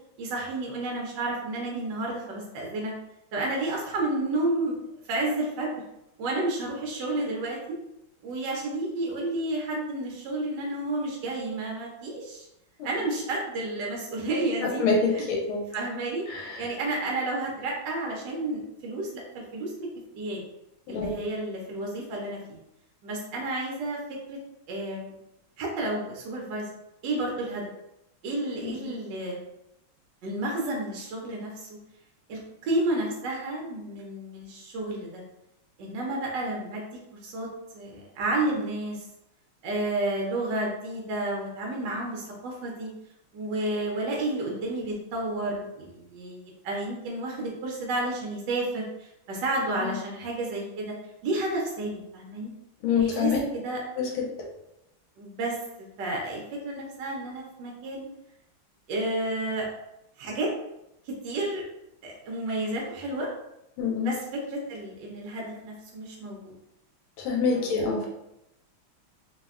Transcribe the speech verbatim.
يصحّيني يقول لي: "أنا مش هاعرف إن أنا آجي النهارده فباستأذنك." طَب أنا ليه أصحى من النوم في عِز الفجر وأنا مش هاروح الشغل دلوقتي، وعشان ييجي يقول لي حد من الشغل إن أنا هو مش جاي، ما ما تجيش، أنا مش قد المسؤولية دي. فاهماكِ آه. فاهماني؟ يعني أنا أنا لو هاترقّى علشان فلوس، لأ، فالفلوس مكفّياني، اللي إمم. هي اللي في الوظيفة اللي أنا فيها. بس أنا عايزة فكرة آمم، حتى لو supervisor، إيه برضه الهدف؟ إيه ال إمم. إيه ال المغزى من الشغل نفسه، القيمة نفسها من من الشغل ده. إنما بقى لمّا أدّي كورسات أعلّم ناس آآ لغة جديدة وأتعامل معاهم بالثقافة دي، و والاقي اللي قدّامي بيتطوّر، ي يبقى يمكن واخد الكورس ده علشان يسافر، فاساعده إمم. علشان حاجة زي كده، ليه هدف سامي، فاهماني؟ إمم، إحساس فاهماكِ كده. كويس جدًا. بس، فالفكرة نفسها إن أنا في مكان آآ حاجات كتير أ مميزاته حلوة، إمم. بس فكرة ال إن الهدف نفسه مش موجود. فاهماكِ آه.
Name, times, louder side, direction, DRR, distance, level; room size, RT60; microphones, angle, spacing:
voice 1, 0.2-2.9 3.3-4.8 5.0-5.7 6.2-7.6 8.2-12.5 12.8-14.8 15.1-15.2 15.7-19.9 20.2-20.4 20.9-22.6 23.0-24.0 24.3-24.4 24.7-25.1 25.6-26.7 27.0-27.7 28.2-29.4 30.2-31.8 32.3-35.2 35.8-36.9 37.2-37.5 37.7-39.0 39.6-42.9 43.3-50.9 51.2-52.5 53.0-53.8 55.2-55.6 56.0-58.1 58.9-59.7 60.2-60.5 61.1-61.6 62.0-63.3 64.0-64.2 64.5-66.5 67.5-67.9, right 2 dB, 70° right, -2 dB, 1.1 m, -31 dB
voice 2, 14.6-15.7 16.3-16.6 20.9-21.1 28.6-28.9 49.8-50.0 52.8-53.4 54.0-54.3 63.8-64.1 67.2-68.1, left 5 dB, 85° left, 0 dB, 1.4 m, -26 dB
3.3 x 2.1 x 2.4 m, 0.87 s
omnidirectional pair, 2.2 m